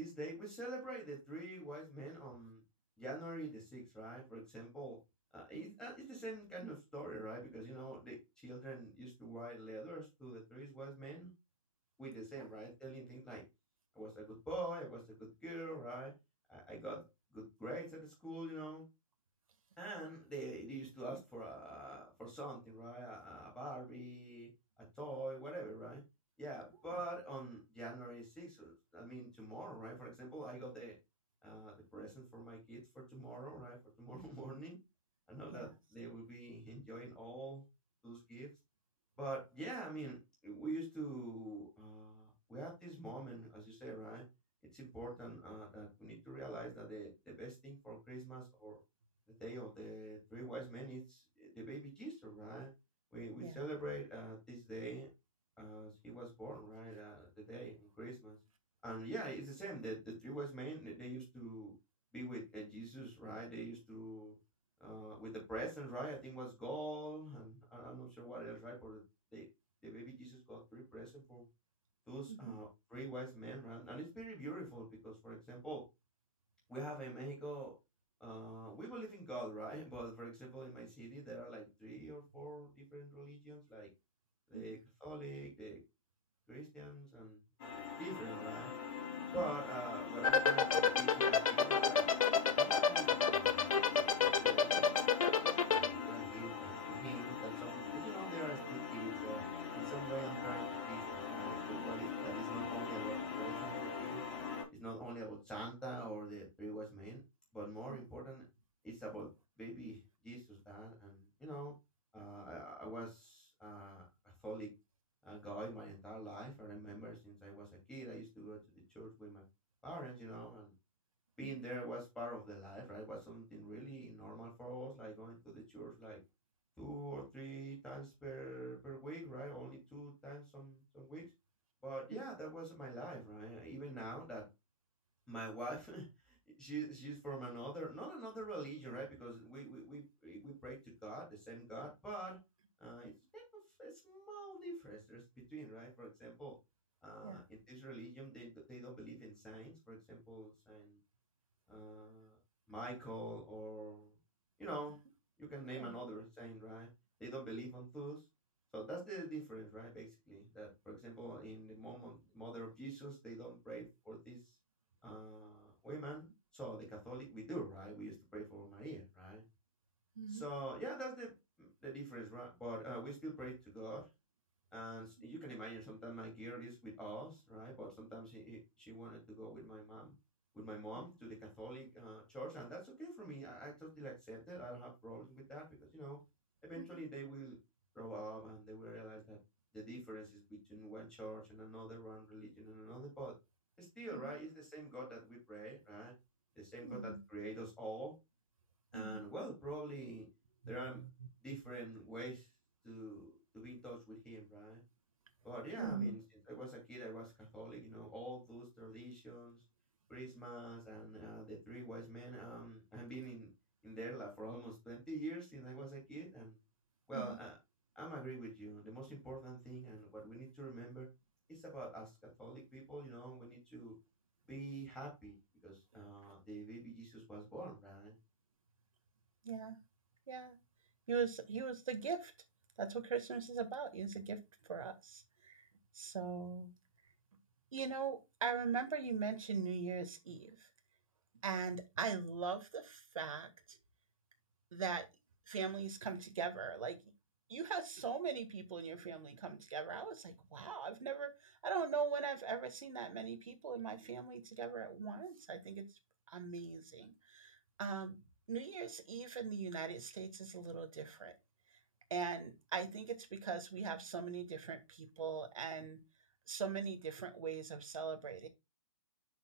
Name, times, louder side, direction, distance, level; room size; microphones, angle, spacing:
voice 1, 0.0-2.6 3.0-5.0 5.3-11.3 12.0-13.4 13.9-16.1 16.5-18.8 19.8-24.5 24.8-26.0 26.4-30.9 31.4-34.8 35.3-37.6 38.0-38.5 39.2-44.2 44.7-48.8 49.3-52.7 53.1-55.1 55.6-58.4 58.8-61.7 62.1-64.4 64.8-69.0 69.3-69.5 69.8-71.5 72.1-75.8 76.7-77.7 78.2-83.9 84.5-85.8 86.5-87.4 88.0-88.7 89.3-92.1 92.6-94.1 94.4-94.9 95.7-99.4 99.7-104.2 104.7-107.2 107.5-108.4 108.8-111.7 112.1-114.7 115.2-118.6 118.9-119.4 119.8-120.7 121.4-126.2 126.8-131.2 131.8-134.5 135.3-142.4 142.8-145.2 145.5-146.5 147.0-151.0 151.7-152.4 152.7-154.1 154.6-155.0 155.4-156.9 157.2-158.2 158.7-164.5 165.0-166.3 166.5-169.4 170.3-174.1 174.7-180.1 180.5-185.7 185.9-186.2 186.6-187.6 187.9-189.4 189.7-193.3 193.8-196.1 196.6-198.2 198.9-200.3 200.7-201.0 201.4-202.5 202.8-204.8 205.4-206.2 206.5-209.6 210.1-213.5 213.8-216.6 217.1-217.6 218.0-221.1 221.5-222.1 222.4-223.9 224.5-225.4 225.6-228.2, right 1 dB, 5° left, 2.6 m, -47 dB
sound 1, 87.6-104.6, left 6 dB, 40° left, 3.1 m, -42 dB
sound 2, 90.2-95.9, left 6 dB, 80° left, 1.4 m, -28 dB
voice 2, 95.7-96.1 121.4-121.5 132.1-132.2 143.0-143.1 147.2-147.4 155.7-156.0 170.2-170.4 186.8-186.9 194.1-194.3 196.8-197.2 198.9-199.2 200.6-200.7 205.8-206.1 217.1-217.4 229.4-229.8 230.3-230.6 231.1-232.3 232.8-234.4 234.7-235.7 235.9-236.7 237.7-240.7 241.4-243.8 244.7-245.1 245.5-247.0 247.5-255.9 256.3-258.2 258.5-261.3 262.1-266.0 266.5-268.5, right 5 dB, 75° right, 1.7 m, -41 dB
8.9 x 6.8 x 2.3 m
hypercardioid pair, 155°, 18 cm